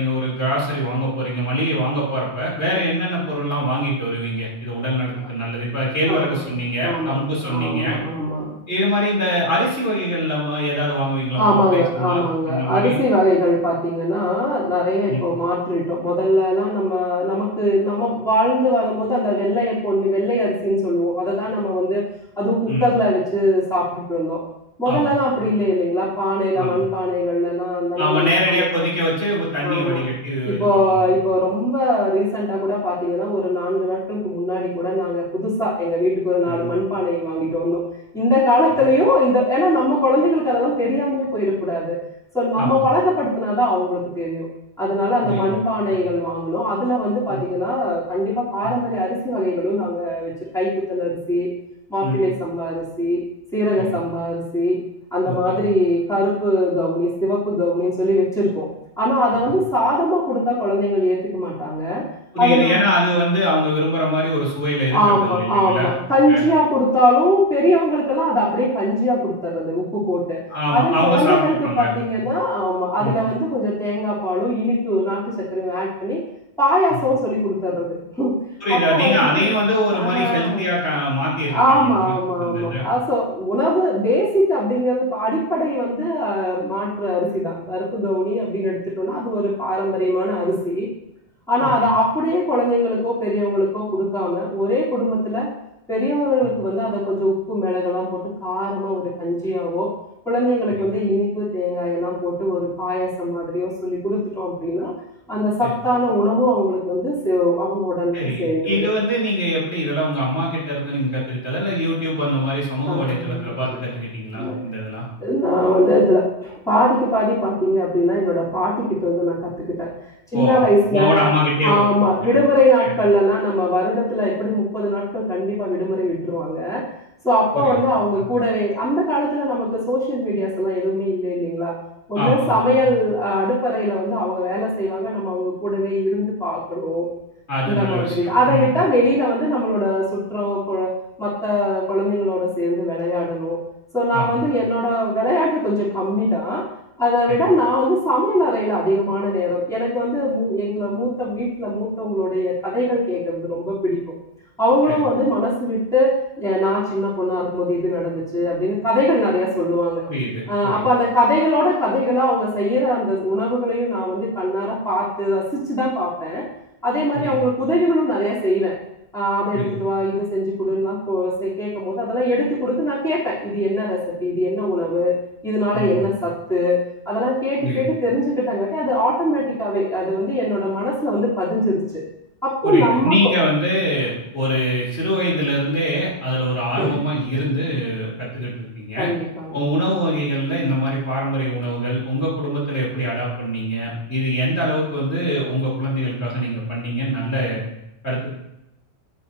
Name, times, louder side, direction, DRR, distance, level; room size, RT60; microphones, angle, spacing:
voice 1, 0.0-8.0 8.7-13.0 15.1-15.2 22.7-22.8 24.9-25.1 26.5-26.8 28.0-31.1 36.5-36.6 42.6-42.8 45.2-45.5 45.9-46.0 47.3-47.4 48.6-48.7 52.0-52.2 53.8-54.0 55.2-55.6 62.3-65.9 66.3-66.4 70.5-71.9 73.0-73.1 76.9-77.0 78.6-82.8 91.6-91.9 105.6-105.7 108.1-115.1 120.3-120.6 120.9-121.9 122.8-122.9 127.5-127.7 132.2-132.8 137.5-138.7 144.1-144.4 147.3-147.4 154.9-155.0 160.1-160.9 167.1-167.4 169.5-169.7 175.7-176.2 177.6-177.8 182.6-189.1 189.5-197.6 198.0-198.3, equal, 70° left, -6 dB, 3.7 m, -23 dB
voice 2, 6.1-6.4 6.8-8.6 11.4-22.1 22.4-24.4 24.8-28.7 29.6-30.0 30.4-37.8 38.1-42.0 42.3-44.5 44.8-51.5 51.9-53.2 53.5-54.8 55.1-58.7 59.0-62.0 62.4-62.8 64.9-70.4 70.7-76.2 76.6-78.4 78.7-79.5 79.9-80.7 81.5-90.9 91.5-95.5 95.9-99.9 100.2-104.9 105.3-108.9 112.9-113.8 114.3-114.6 115.2-119.9 120.3-121.3 121.6-126.9 127.2-131.8 132.1-137.1 137.6-143.6 143.9-146.6 147.0-154.0 154.6-160.0 160.5-166.5 166.8-168.7 169.1-175.1 175.4-182.0 182.4-183.3 186.8-187.0 189.0-189.6, left 1 dB, 5° left, -8 dB, 3.3 m, -21 dB
10.5 x 9.5 x 2.8 m, 0.86 s
omnidirectional pair, 1.2 m